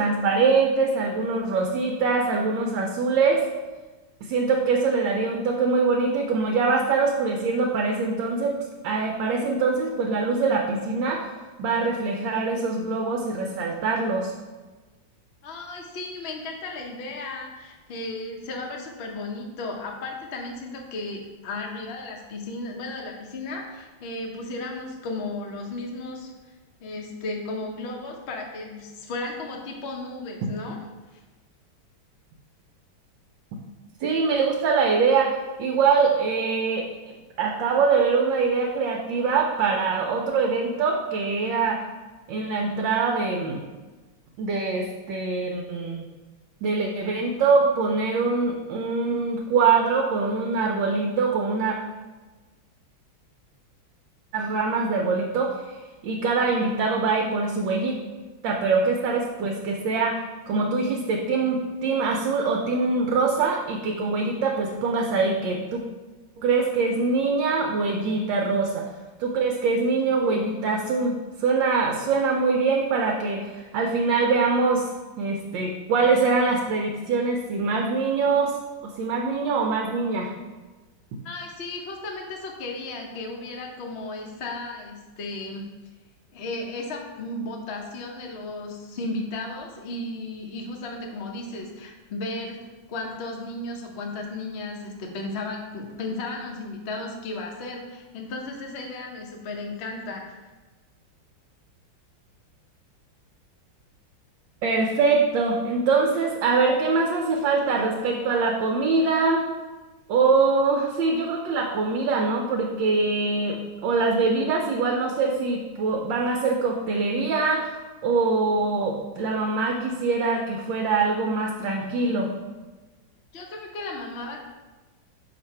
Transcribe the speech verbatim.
transparentes, algunos rositas, algunos azules. Siento que eso le daría un toque muy bonito y como ya va a estar oscureciendo para ese entonces, eh, para ese entonces pues la luz de la piscina va a reflejar esos globos y resaltarlos. Ay, sí, me encanta la idea. Eh, se va a ver súper bonito. Aparte también siento que arriba de las piscinas, bueno, de la piscina, eh, pusiéramos como los mismos, este, como globos para que fueran como tipo nubes, ¿no? Sí, me gusta la idea. Igual eh, acabo de ver una idea creativa para otro evento que era en la entrada de, de este, mm, del evento poner un, un cuadro con un arbolito, con una, unas ramas de arbolito y cada invitado va y pone su huellita, pero que esta vez pues que sea, como tú dijiste, team, team azul o team rosa y que con huellita pues pongas ahí que tú crees que es niña, huellita rosa, tú crees que es niño, huellita azul. Suena, suena muy bien para que al final veamos este, cuáles eran las predicciones, si más niños, o si más niño o más niña. Ay, sí, justamente eso quería, que hubiera como esa, este... Eh, esa votación de los invitados y, y justamente como dices, ver cuántos niños o cuántas niñas este, pensaban, pensaban los invitados que iba a ser. Entonces esa idea me súper encanta. Perfecto, entonces a ver qué más hace falta respecto a la comida. O sí, yo creo que la comida, ¿no? Porque, o las bebidas, igual no sé si van a hacer coctelería o la mamá quisiera que fuera algo más tranquilo. Yo creo que la mamá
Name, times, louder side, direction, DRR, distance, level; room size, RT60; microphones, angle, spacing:
voice 1, 0.0-3.4 4.3-8.6 8.8-11.3 11.6-14.3 34.0-36.9 37.4-41.8 42.3-43.6 44.4-46.0 46.6-51.8 54.3-55.5 56.0-58.0 58.4-60.2 60.5-65.8 66.4-68.8 69.2-74.9 75.2-78.5 78.8-80.3 104.6-109.4 110.1-122.3, right 4 dB, 75° right, 1 dB, 1.2 m, -23 dB
voice 2, 15.4-26.3 26.8-30.8 81.2-85.7 86.3-100.4 123.3-124.4, left 2 dB, 70° left, 1 dB, 0.6 m, -34 dB
5.9 x 3.1 x 5.4 m, 1.2 s
omnidirectional pair, 2.3 m